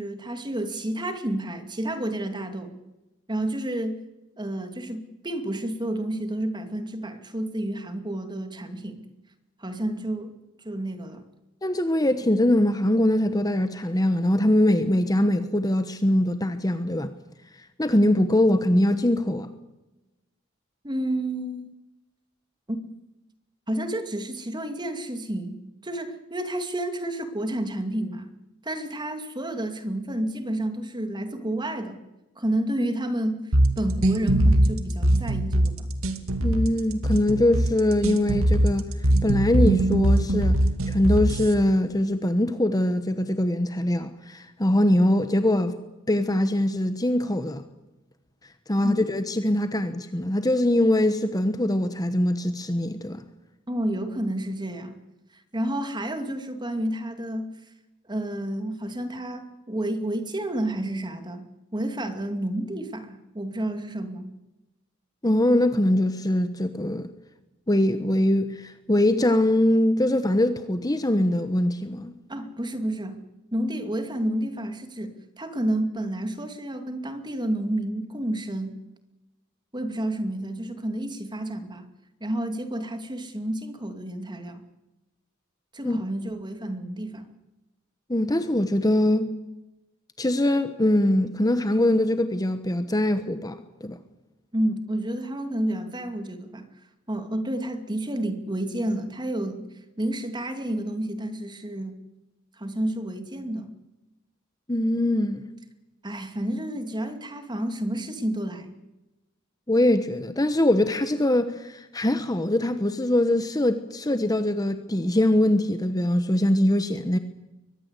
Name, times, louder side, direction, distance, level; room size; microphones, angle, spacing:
voice 1, 0.0-2.8 3.3-4.0 4.4-9.0 9.6-10.4 10.6-11.3 20.8-21.6 22.7-22.8 23.7-28.3 28.6-32.0 32.4-35.9 48.8-48.9 53.7-55.0 55.3-57.5 58.1-61.4 61.7-64.3 72.3-73.2 73.5-78.8 79.7-81.9 82.2-84.6 85.7-87.4 94.5-96.7 97.1-99.7 100.0-102.0 102.6-103.7 106.0-108.7, right 1 dB, 20° right, 2.4 m, -30 dB
voice 2, 11.6-17.1 17.8-19.5 36.4-38.8 39.2-40.6 40.9-45.7 46.1-47.6 48.7-53.2 65.2-67.1 67.7-72.1 85.8-86.0 88.1-89.3 90.2-94.0 104.7-105.5 109.7-117.2, left 1 dB, 20° left, 1.1 m, -22 dB
sound 1, 33.5-41.5, right 1 dB, 80° right, 2.2 m, -21 dB
23.0 x 19.5 x 8.2 m
head